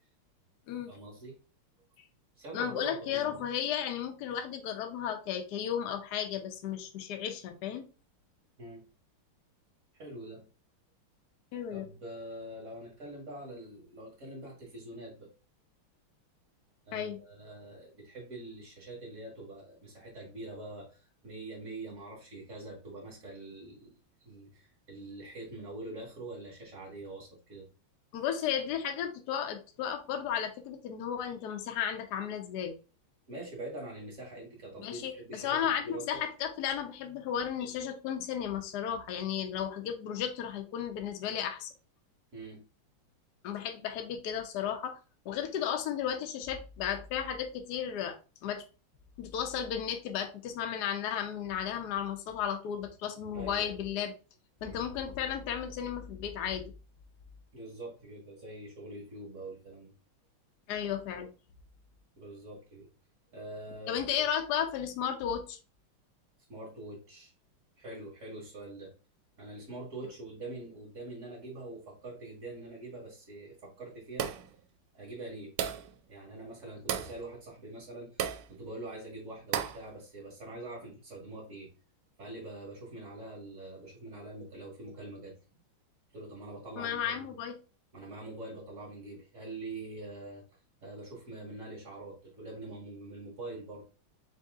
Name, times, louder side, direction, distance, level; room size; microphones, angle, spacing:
voice 1, 0.9-1.4 2.4-3.4 8.6-8.8 9.9-10.4 11.7-15.3 16.8-23.9 24.2-27.7 33.3-36.2 42.3-42.6 53.3-53.7 54.6-54.9 57.5-59.9 62.2-62.9 63.3-64.2 66.5-67.3 67.8-68.9 69.4-74.3 74.9-75.5 76.1-81.7 82.2-85.3 86.1-87.3 87.9-90.4 90.8-93.8, right 2 dB, 40° right, 1.4 m, -44 dB
voice 2, 2.5-7.9 11.5-11.9 16.9-17.2 28.1-32.8 34.8-41.7 43.4-45.0 45.2-48.6 49.2-54.1 54.6-56.7 60.7-61.3 63.9-65.6 86.8-87.6, left 9 dB, 65° left, 1.0 m, -34 dB
sound 1, 74.2-74.6 75.6-75.9 76.9-77.2 78.2-78.5 79.5-79.9, right 9 dB, 80° right, 1.4 m, -33 dB
4.0 x 2.8 x 3.5 m
omnidirectional pair, 2.3 m